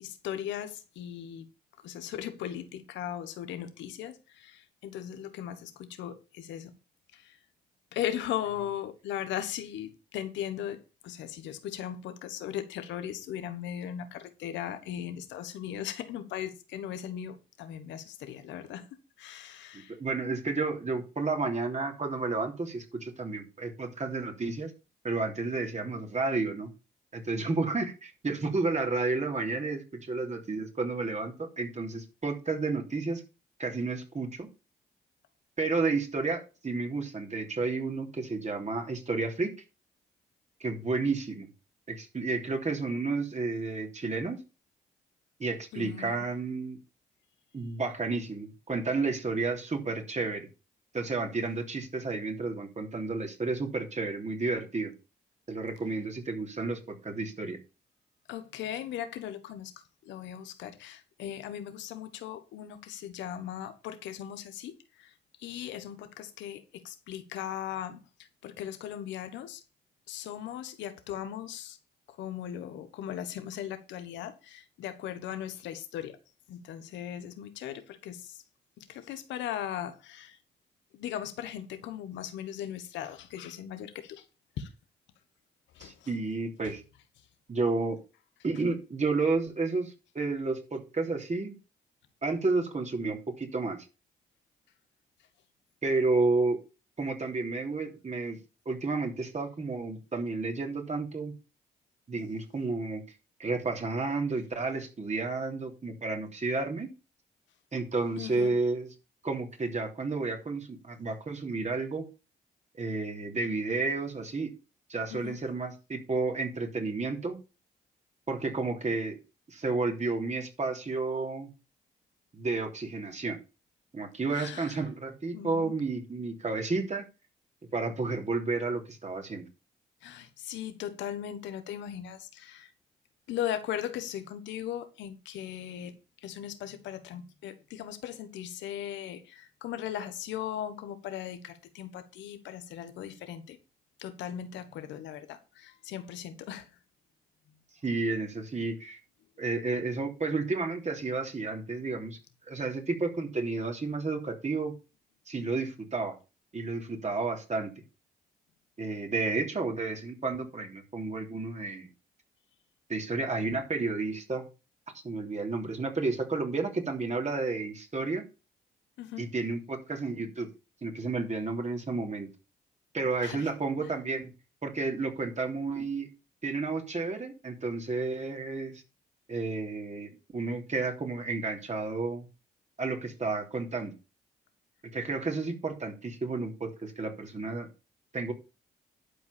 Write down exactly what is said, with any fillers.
historias y cosas sobre política o sobre noticias, entonces lo que más escucho es eso. Pero la verdad sí te entiendo, o sea, si yo escuchara un podcast sobre terror y estuviera en medio de una carretera en Estados Unidos, en un país que no es el mío, también me asustaría, la verdad. Bueno, es que yo, yo por la mañana cuando me levanto sí escucho también eh, podcast de noticias, pero antes le decíamos radio, ¿no? Entonces yo, yo pongo la radio en la mañana y escucho las noticias cuando me levanto. Entonces podcast de noticias casi no escucho, pero de historia sí me gustan. De hecho hay uno que se llama Historia Freak, que es buenísimo. Expli- creo que son unos eh, chilenos y explican bacanísimo. Cuentan la historia súper chévere. Entonces se van tirando chistes ahí mientras van contando la historia, súper chévere, muy divertido. Te lo recomiendo si te gustan los podcasts de historia. Ok, mira que no lo conozco, lo voy a buscar. Eh, a mí me gusta mucho uno que se llama ¿Por qué somos así? Y es un podcast que explica por qué los colombianos somos y actuamos como lo, como lo hacemos en la actualidad, de acuerdo a nuestra historia. Entonces es muy chévere porque es, creo que es para, digamos, para gente como más o menos de nuestra edad, que yo soy mayor que tú. Y pues yo, yo los, esos, eh, los podcasts así, antes los consumía un poquito más. Pero como también me, me últimamente he estado como también leyendo tanto, digamos como repasando y tal, estudiando, como para no oxidarme. Entonces, uh-huh. como que ya cuando voy a, consum- a consumir algo eh, de videos o así, ya suele ser más tipo entretenimiento, porque como que se volvió mi espacio de oxigenación. Como aquí voy a descansar un ratico, mi, mi cabecita, para poder volver a lo que estaba haciendo. Sí, totalmente, no te imaginas lo de acuerdo que estoy contigo en que es un espacio para, digamos, para sentirse como relajación, como para dedicarte tiempo a ti, para hacer algo diferente. Totalmente de acuerdo, la verdad, cien por ciento. Sí, en eso sí, eh, eso pues últimamente ha sido así, antes digamos, o sea, ese tipo de contenido así más educativo, sí lo disfrutaba, y lo disfrutaba bastante. Eh, de hecho, de vez en cuando por ahí me pongo alguno de, de historia. Hay una periodista, ah, se me olvida el nombre, es una periodista colombiana que también habla de historia, uh-huh. y tiene un podcast en YouTube, sino que se me olvida el nombre en ese momento. Pero a veces la pongo también, porque lo cuenta muy, tiene una voz chévere, entonces eh, uno queda como enganchado a lo que está contando. Porque creo que eso es importantísimo en un podcast, que la persona tengo,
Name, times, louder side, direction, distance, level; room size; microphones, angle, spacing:
voice 1, 0.0-1.5 1.8-6.7 7.1-7.4 7.9-18.8 19.2-19.9 45.7-46.3 58.3-59.7 60.0-65.1 65.4-68.0 68.4-69.6 70.1-71.8 72.1-76.2 76.5-78.4 78.8-80.4 80.9-84.2 84.6-84.7 85.7-86.1 108.2-108.5 115.1-115.4 124.3-124.8 125.3-125.7 130.0-132.7 133.3-136.0 136.2-143.6 144.0-146.7 169.0-169.3 173.2-173.5 173.8-173.9, left 10 dB, 85° left, 1.3 m, -38 dB
voice 2, 19.7-24.7 25.0-26.7 27.1-33.2 33.6-34.5 35.6-39.5 40.6-41.5 41.9-44.4 45.4-46.8 47.5-50.5 50.9-54.9 55.5-57.6 85.8-86.8 87.5-88.0 88.4-91.5 92.2-93.9 95.8-96.6 97.0-98.4 98.6-101.3 102.1-103.0 103.4-106.9 107.7-108.9 109.2-112.1 112.8-114.5 114.9-117.4 118.3-119.2 119.5-121.5 122.3-123.4 123.9-127.1 127.7-129.4 147.8-149.0 149.4-152.2 152.5-154.7 155.3-156.2 156.5-157.7 158.8-161.9 162.9-164.5 165.0-168.2 169.2-170.5 170.8-172.3 172.9-174.3 174.6-176.1 176.4-178.8 179.3-182.3 182.8-183.9 184.9-187.7 188.1-188.3, right 3 dB, 40° right, 3.3 m, -31 dB
11.5 x 4.9 x 6.9 m
supercardioid pair, 50°, 18 cm